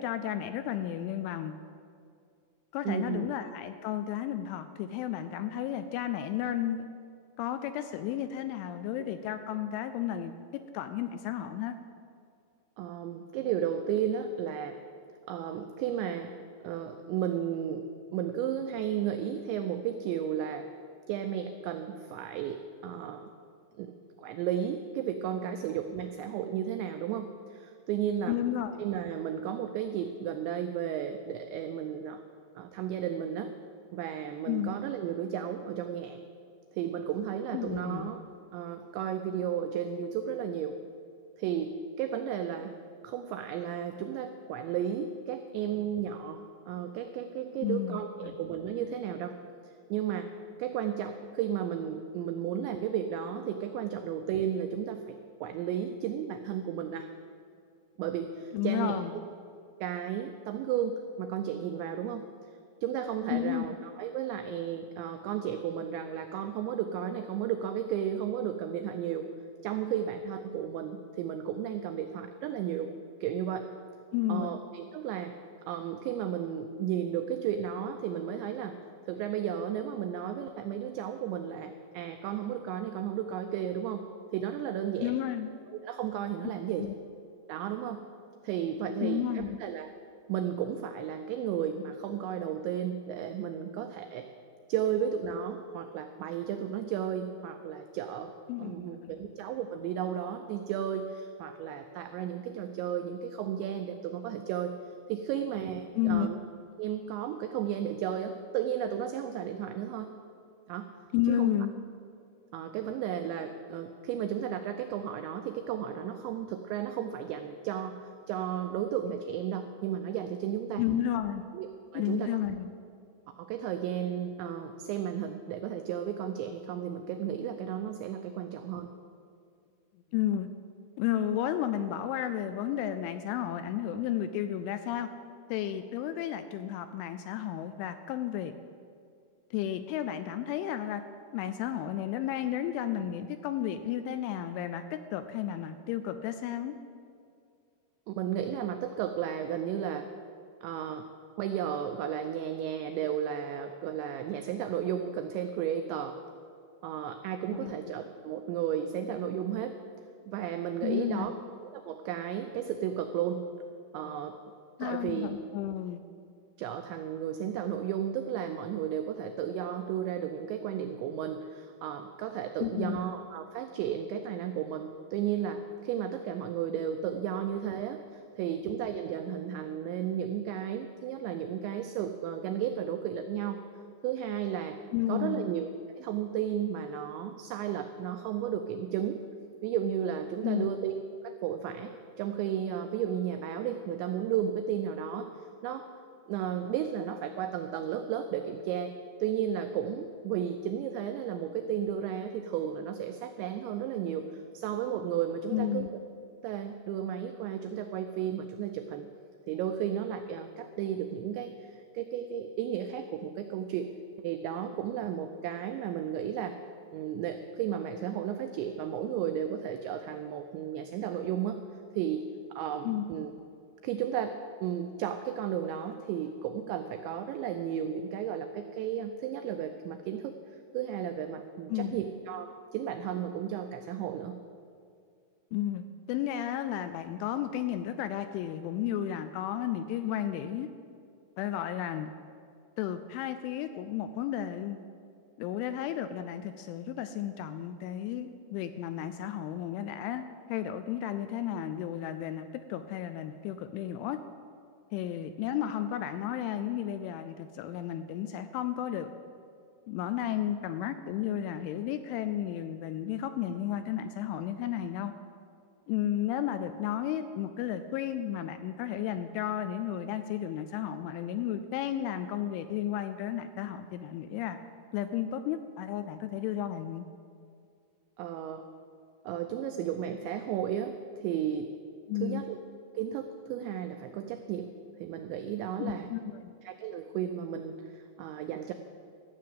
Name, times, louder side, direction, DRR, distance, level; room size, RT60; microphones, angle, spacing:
voice 1, 0.0-1.5 2.7-6.9 7.4-10.3 10.7-11.8 25.5-25.6 28.3-28.8 34.5-34.7 37.5-38.1 45.7-45.8 47.6-48.4 58.5-59.1 63.3-63.7 74.1-74.5 85.0-85.5 86.8-87.0 89.0-89.6 98.5-99.2 106.0-106.3 111.1-111.7 120.8-121.4 121.9-122.7 130.1-130.5 131.0-135.1 135.5-138.5 139.5-141.0 141.3-146.8 157.5-157.7 160.8-161.3 164.1-164.2 164.8-166.0 172.6-173.0 184.9-185.5 190.4-190.7 205.5-205.9 222.8-223.0 231.7-232.0 235.5-240.7 241.4-242.1 242.8-244.8 245.4-254.2 254.9-259.1 259.9-265.1 265.9-274.6 274.9-277.1 282.1-282.4 285.8-286.6, left 11 dB, 85° left, 10 dB, 2.8 m, -33 dB
voice 2, 2.9-3.3 12.8-14.8 15.3-16.4 16.6-17.9 18.1-20.7 21.1-23.3 23.8-23.9 24.2-28.4 28.8-32.2 32.6-33.5 33.9-36.2 36.7-38.2 38.5-40.8 41.4-42.7 43.0-49.4 49.9-50.3 50.6-57.1 58.0-59.0 59.8-62.3 62.8-69.3 69.6-72.9 73.2-73.7 74.3-75.4 75.7-78.8 79.1-85.1 85.7-86.9 87.5-88.0 88.4-89.9 90.3-94.3 94.7-98.3 98.6-104.7 105.1-106.4 106.8-110.1 110.7-110.9 111.3-111.5 112.5-120.8 121.5-122.3 123.4-128.9 148.1-150.1 150.6-151.1 151.4-156.2 156.8-159.8 160.3-163.4 163.9-164.4 164.8-165.3 166.6-183.6 184.0-184.8 185.1-189.2 189.6-191.9 192.2-195.3 195.6-195.9 196.3-198.9 199.2-205.9 206.4-209.1 209.5-216.6 216.9-221.6 222.0-222.3 222.6-223.3 223.8-230.4 230.7-234.4 278.2-278.7 279.2-281.7 282.2-282.6 283.0-284.7 285.0-286.1 286.7-288.7, right 9 dB, 90° right, 7 dB, 2.5 m, -33 dB
14.0 x 6.6 x 9.2 m, 2.3 s
omnidirectional pair, 5.8 m